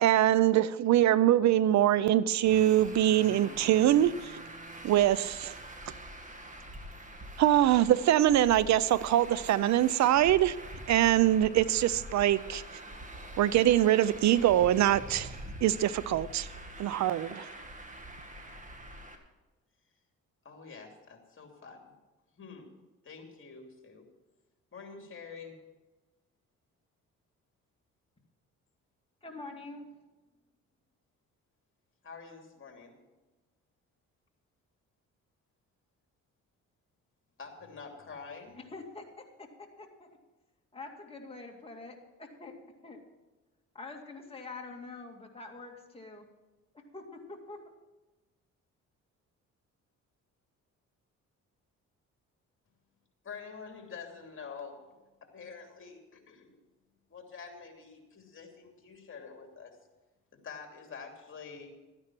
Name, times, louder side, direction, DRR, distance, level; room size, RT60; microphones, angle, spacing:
voice 1, 0.0-4.3 4.8-5.5 7.4-10.6 10.9-12.6 13.4-15.3 15.6-16.5 16.8-17.5, right 12 dB, 65° right, 18 dB, 0.5 m, -24 dB
Traffic noise roadway noise, 2.4-19.2, right 1 dB, 25° right, 1.8 m, -45 dB
voice 2, 20.4-21.9 22.4-22.7 23.0-24.1 24.7-25.6 32.0-33.0 37.4-38.6 53.2-54.8 55.2-56.6 57.1-59.8 60.3-61.7, left 5 dB, 40° left, 3 dB, 3.0 m, -47 dB
voice 3, 29.2-29.9 38.6-40.1 40.7-42.5 42.8-43.0 43.7-46.3 46.7-47.6, left 3 dB, 20° left, 1 dB, 2.3 m, -45 dB
13.5 x 9.6 x 6.0 m, 1.1 s
cardioid pair, 90°, 30 cm